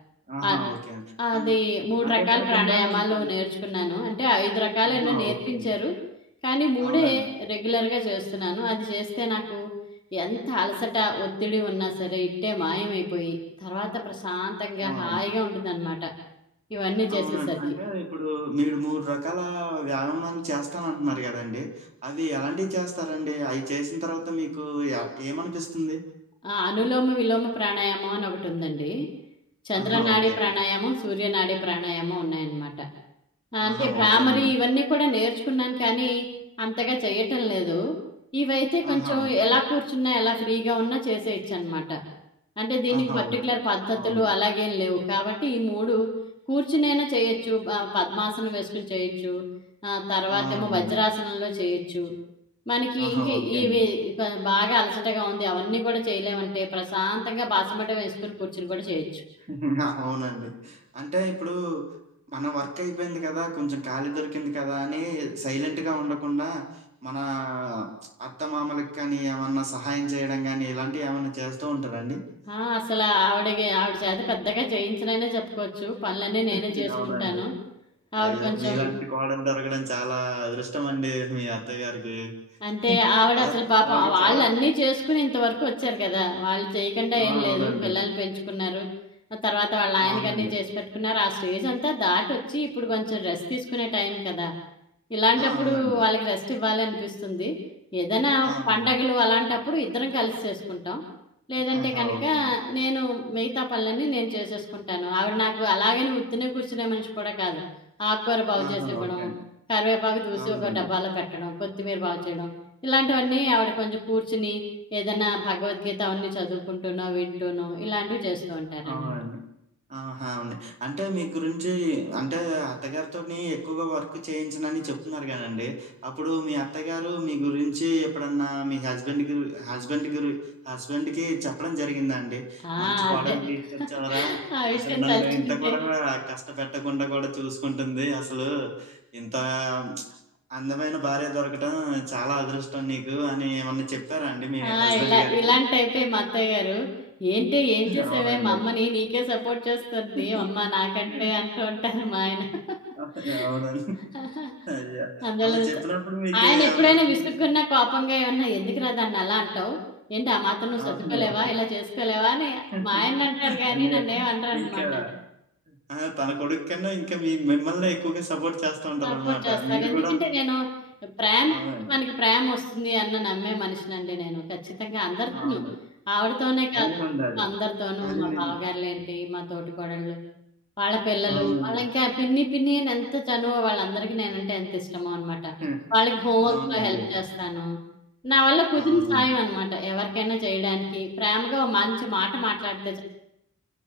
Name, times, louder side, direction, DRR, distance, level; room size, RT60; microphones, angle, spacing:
voice 1, 0.3-1.0 1.3-1.5 2.0-3.3 4.8-5.7 6.8-7.3 14.8-15.2 17.1-26.0 29.7-30.5 33.6-34.5 38.8-39.6 42.9-43.6 43.9-44.3 50.3-50.9 53.0-53.8 59.5-61.8 62.3-66.6 67.0-67.9 68.2-72.2 76.5-77.4 78.2-82.3 82.9-83.0 83.3-83.5 83.8-84.5 87.1-88.0 90.0-90.5 95.3-96.0 98.4-98.9 101.7-102.5 108.6-109.4 110.3-110.9 118.8-119.4 119.9-130.4 130.6-134.4 134.7-140.0 140.5-145.6 147.8-148.6 150.1-150.4 151.1-151.3 153.0-154.2 154.7-157.3 160.7-161.5 162.7-165.1 165.7-170.2 171.5-171.9 175.3-175.7 176.7-177.5 178.0-178.5 181.2-181.8 185.5-185.8 186.4-187.2 188.7-189.2, right 1 dB, 35° right, 2 dB, 4.6 m, -29 dB
voice 2, 1.2-5.9 6.4-9.7 10.1-16.1 16.7-17.6 26.4-29.1 29.7-32.9 33.5-36.3 36.6-37.9 38.3-42.0 42.6-46.1 46.5-49.4 49.8-52.1 52.7-59.2 72.5-77.5 78.1-78.9 82.6-88.9 89.3-94.5 95.1-97.5 97.9-101.0 101.5-107.6 108.0-109.3 109.7-112.5 112.8-114.6 114.9-119.1 132.6-133.4 134.1-135.8 144.6-146.9 147.2-152.5 153.2-153.5 154.1-154.5 155.2-155.7 156.3-159.8 160.1-165.0 169.0-170.7 171.0-171.5 171.9-175.6 176.1-176.9 177.4-180.2 180.8-185.5 185.9-187.8 188.2-193.0, left 1 dB, 25° left, 1 dB, 4.4 m, -25 dB
29.5 x 19.5 x 7.3 m, 0.76 s
head